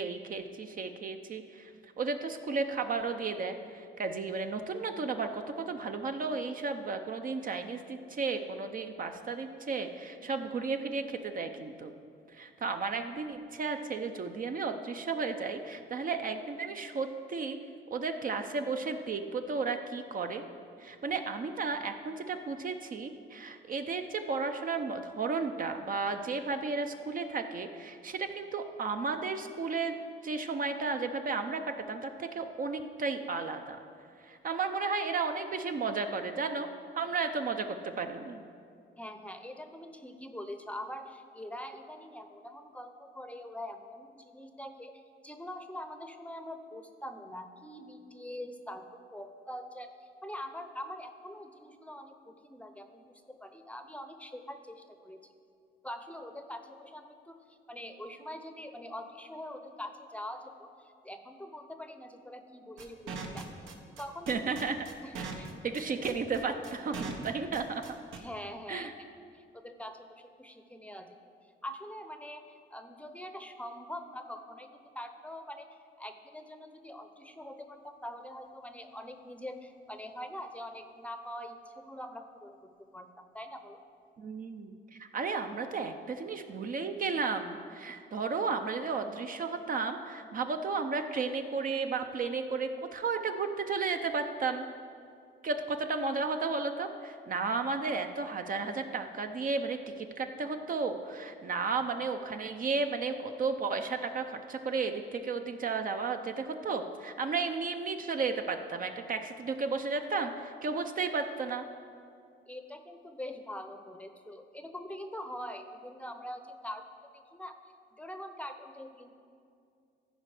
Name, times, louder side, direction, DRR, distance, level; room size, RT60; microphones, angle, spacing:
voice 1, 0.0-1.7 2.0-11.9 12.3-17.6 17.9-20.4 20.8-29.9 30.2-33.8 34.2-36.7 37.0-38.4 64.3-64.8 65.2-65.3 65.6-67.8 68.7-68.9 84.2-94.7 95.4-111.6, right 4 dB, 45° right, 6 dB, 0.6 m, -33 dB
voice 2, 39.0-44.9 45.2-48.9 49.1-52.1 52.4-53.0 53.4-55.2 55.8-60.7 61.0-63.5 64.0-64.4 65.0-65.5 68.2-69.0 69.3-71.1 71.6-83.8 112.5-116.8 117.3-117.6 118.0-119.1, left 1 dB, 5° left, 7 dB, 0.7 m, -44 dB
sound 1, 62.8-68.2, right 5 dB, 75° right, 1.1 m, -40 dB
14.0 x 5.0 x 4.9 m, 2.3 s
cardioid pair, 90°, 20 cm